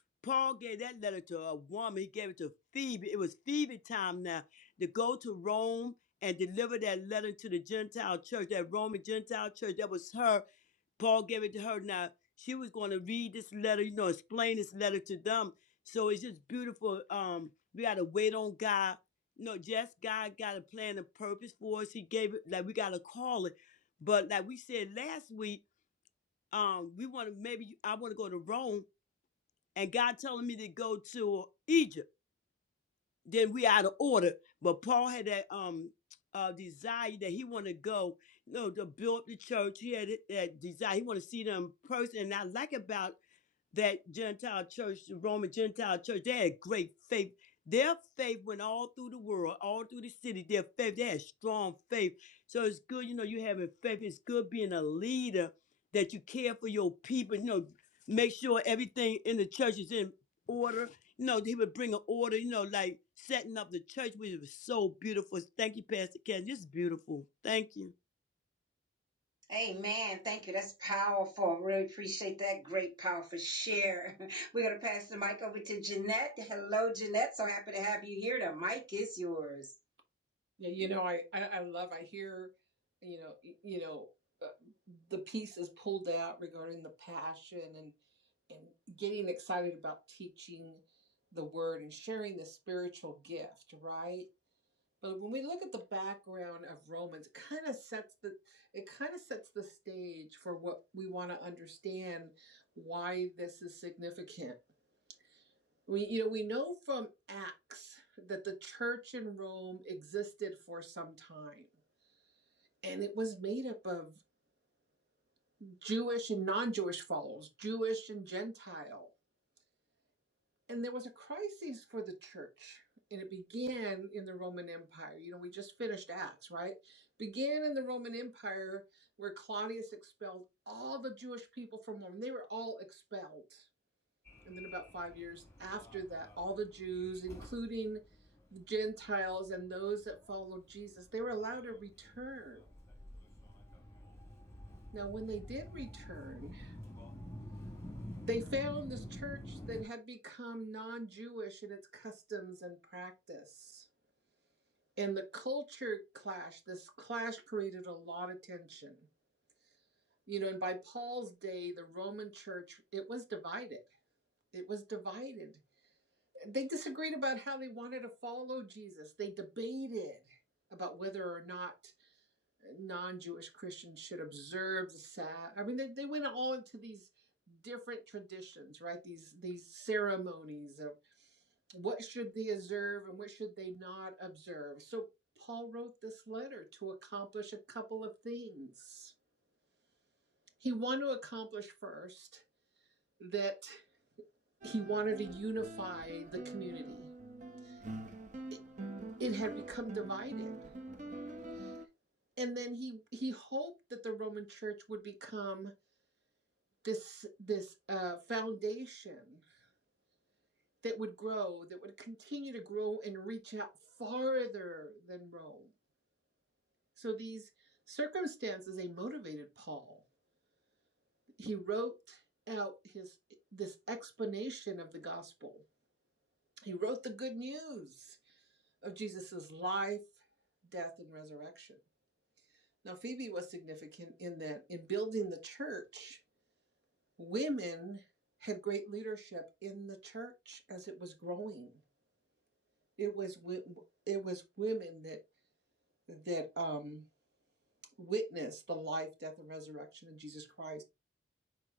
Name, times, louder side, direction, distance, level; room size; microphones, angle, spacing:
voice 1, 0.2-5.9 6.2-10.4 11.0-12.1 12.4-15.5 15.9-17.5 17.7-19.0 19.4-23.5 24.0-25.6 26.5-28.8 29.8-32.0 33.3-34.3 34.6-35.9 36.3-38.1 38.5-43.1 43.7-47.3 47.7-55.5 55.9-57.7 58.1-60.1 60.5-67.9, left 6 dB, 45° left, 0.3 m, -35 dB
voice 2, 69.5-79.7, right 1 dB, 25° right, 1.9 m, -35 dB
voice 3, 80.6-82.5 83.0-84.1 84.4-87.9 88.5-90.8 91.3-94.2 95.0-104.6 105.9-111.7 112.8-114.1 115.6-119.1 120.7-122.8 123.1-128.8 129.2-133.6 134.4-138.0 138.5-142.6 144.9-146.8 148.3-153.8 155.0-159.0 160.3-163.8 164.5-165.6 166.3-170.4 170.7-171.7 172.6-177.0 177.5-180.9 181.7-185.1 185.4-189.1 190.6-192.4 193.2-193.8 194.6-197.1 197.6-197.8 198.5-198.6 199.2-200.5 201.6-201.7 202.4-205.7 206.8-209.4 210.8-213.7 214.0-215.7 217.0-217.5 217.9-220.0 221.4-222.2 222.5-223.1 223.5-225.6 226.6-228.2 228.8-230.0 230.7-231.8 232.8-236.2 237.2-238.0 238.4-241.8 243.0-245.2 246.1-247.0 248.0-250.8, right 2 dB, 70° right, 1.2 m, -40 dB
Subway metro underground, 134.2-149.8, left 1 dB, 15° left, 1.5 m, -50 dB
sound 1, 194.6-201.8, right 2 dB, 45° right, 1.0 m, -45 dB
6.3 x 4.3 x 3.6 m
head